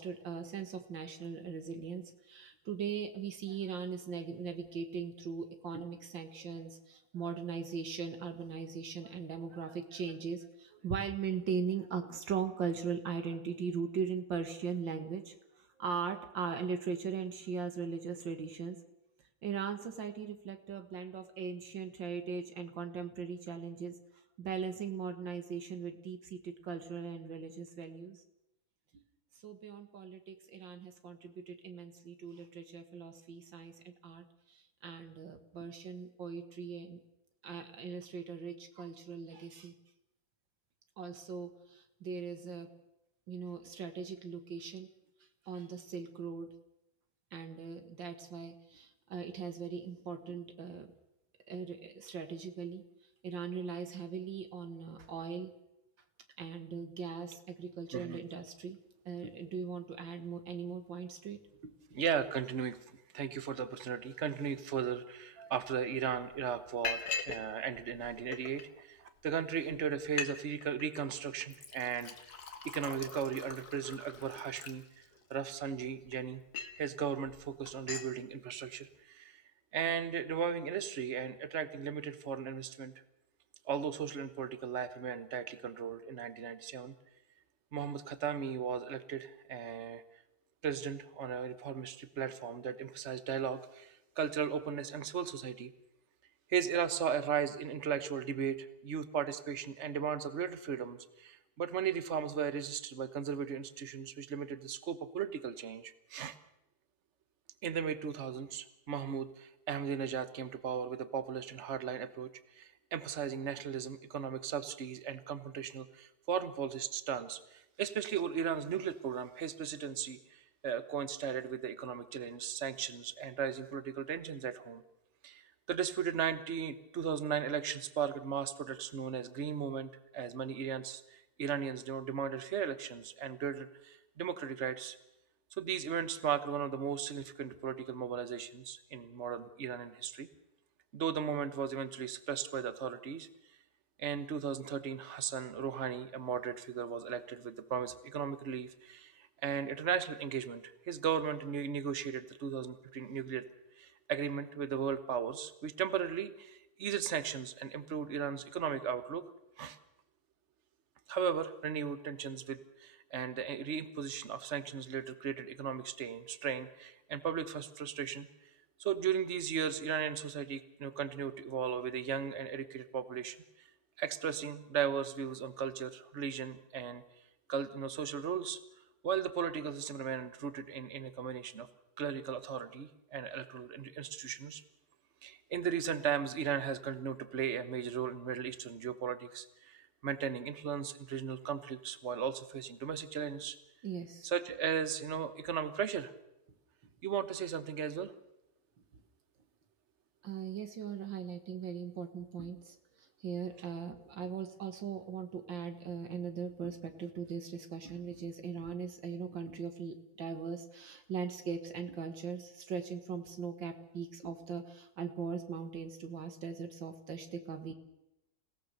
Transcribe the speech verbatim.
a sense of national resilience. Today, we see Iran is nag- navigating through economic sanctions, modernization, urbanization, and demographic changes while maintaining a strong cultural identity rooted in Persian language, art, uh, literature, and Shia's religious traditions. Iran's society reflects a blend of ancient heritage and contemporary challenges, balancing modernization with deep seated cultural and religious values. So, beyond politics, Iran has contributed immensely to literature, philosophy, science, and art, and uh, Persian poetry and uh, illustrate a rich cultural legacy. Also, there is a you know strategic location on the Silk Road, and uh, that's why uh, it has very important uh, uh, strategically. Iran relies heavily on uh, oil and uh, gas, agriculture, and Mhm. industry. Uh, do you want to add more, any more points to it? Yeah, continuing. Thank you for the opportunity. Continuing further, after the Iran-Iraq war uh, ended in nineteen eighty-eight, the country entered a phase of reco- reconstruction and economic recovery under President Akbar Hashmi Rafsanjani Jani. His government focused on rebuilding infrastructure and reviving industry and attracting limited foreign investment. Although social and political life remained tightly controlled in nineteen ninety-seven, Mohammad Khatami was elected uh, president on a reformist platform that emphasized dialogue, cultural openness, and civil society. His era saw a rise in intellectual debate, youth participation, and demands of greater freedoms, but many reforms were resisted by conservative institutions, which limited the scope of political change. In the mid two thousands, Mahmoud Ahmadinejad came to power with a populist and hardline approach, emphasizing nationalism, economic subsidies, and confrontational foreign policy stance, especially over Iran's nuclear program. His presidency uh, coincided with the economic challenge, sanctions, and rising political tensions at home. The disputed nineteen two thousand nine election sparked mass protests known as Green Movement, as many Iranians, Iranians dem- demanded fair elections and greater democratic rights. So these events marked one of the most significant political mobilizations in modern Iranian history. Though the movement was eventually suppressed by the authorities, in two thousand thirteen, Hassan Rouhani, a moderate figure, was elected with the promise of economic relief and international engagement. His government ne- negotiated the two thousand fifteen nuclear agreement with the world powers, which temporarily eased sanctions and improved Iran's economic outlook. However, renewed tensions with and the reimposition of sanctions later created economic strain, strain and public frus- frustration. So during these years, Iranian society you know, continued to evolve with a young and educated population, expressing diverse views on culture, religion, and cult, you know, social roles, while the political system remained rooted in, in a combination of clerical authority and electoral in- institutions. In the recent times, Iran has continued to play a major role in Middle Eastern geopolitics, maintaining influence in regional conflicts while also facing domestic challenges Yes. such as you know economic pressure. You want to say something as well? Uh, yes, you are highlighting very important points here. Uh, I was also want to add uh, another perspective to this discussion, which is Iran is a you know country of l- diverse landscapes and cultures, stretching from snow-capped peaks of the Alborz mountains to vast deserts of the Shtikavi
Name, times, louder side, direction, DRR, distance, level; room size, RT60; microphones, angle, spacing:
voice 1, 0.0-18.8 19.4-23.9 24.4-28.2 28.9-29.0 29.4-37.0 37.4-39.7 41.0-42.7 43.3-44.9 45.5-46.5 47.3-50.9 51.5-52.8 53.2-55.5 56.4-58.8 59.1-62.0 65.4-65.5 193.8-194.3 200.2-217.7, right 6 dB, 85° right, 7 dB, 2.4 m, -40 dB
voice 2, 61.9-62.8 63.1-72.1 72.6-74.8 75.3-76.4 76.8-79.4 79.7-82.9 83.6-86.9 87.7-90.0 90.6-95.7 96.5-106.4 107.6-124.8 125.2-135.0 135.6-140.3 140.9-143.3 144.0-153.4 153.8-159.2 159.6-159.8 161.1-168.3 168.8-173.4 174.0-177.0 177.5-178.6 179.0-181.7 182.0-184.6 185.2-193.6 194.2-196.1 197.0-198.1, right 8 dB, 45° right, 12 dB, 1.3 m, -36 dB
Liquid, 65.7-65.8 66.1-66.4 66.8-67.4 67.7-68.6 69.3-69.4 69.7-69.8 70.0-70.3 70.6-71.0 71.5-75.3 75.8-76.8 77.2-77.4 77.7-78.1, left 5 dB, 60° left, 2.1 m, -41 dB
28.0 x 17.0 x 6.7 m, 0.89 s
omnidirectional pair, 2.0 m